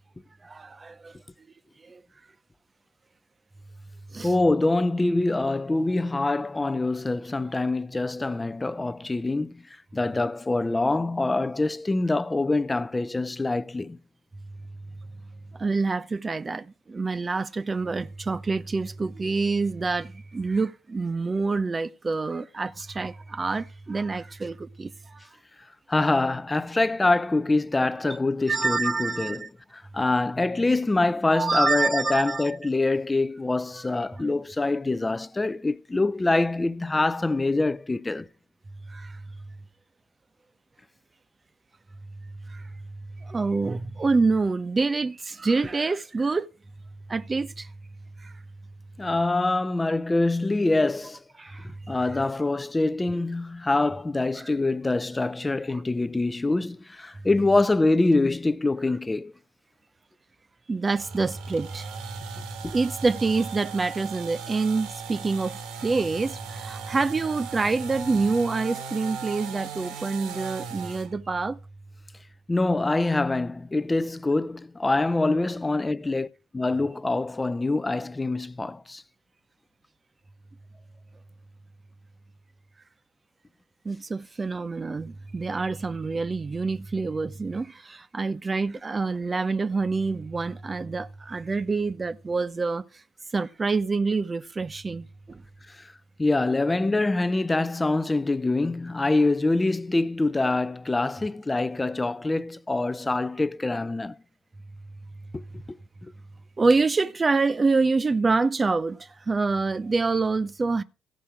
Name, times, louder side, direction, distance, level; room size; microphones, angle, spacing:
voice 1, 0.4-1.1 1.8-2.0 4.1-4.3 15.5-25.2 28.5-29.5 31.3-32.6 34.6-34.7 38.9-39.2 42.4-46.5 47.1-47.7 48.2-48.3 51.4-51.9 60.7-62.3 62.6-71.6 83.8-92.8 93.3-95.4 106.6-110.8, right 4 dB, 30° right, 0.8 m, -27 dB
voice 2, 4.2-9.7 9.9-14.0 25.9-29.5 29.7-38.3 49.0-51.2 51.6-59.3 62.6-62.7 72.5-76.3 76.5-79.0 95.7-95.9 96.2-104.1 105.3-106.1, left 2 dB, 20° left, 0.6 m, -25 dB
Chainsaw Cut Slow, 60.9-71.1, right 6 dB, 70° right, 1.3 m, -38 dB
16.0 x 5.5 x 4.8 m
hypercardioid pair, 50°, 0 cm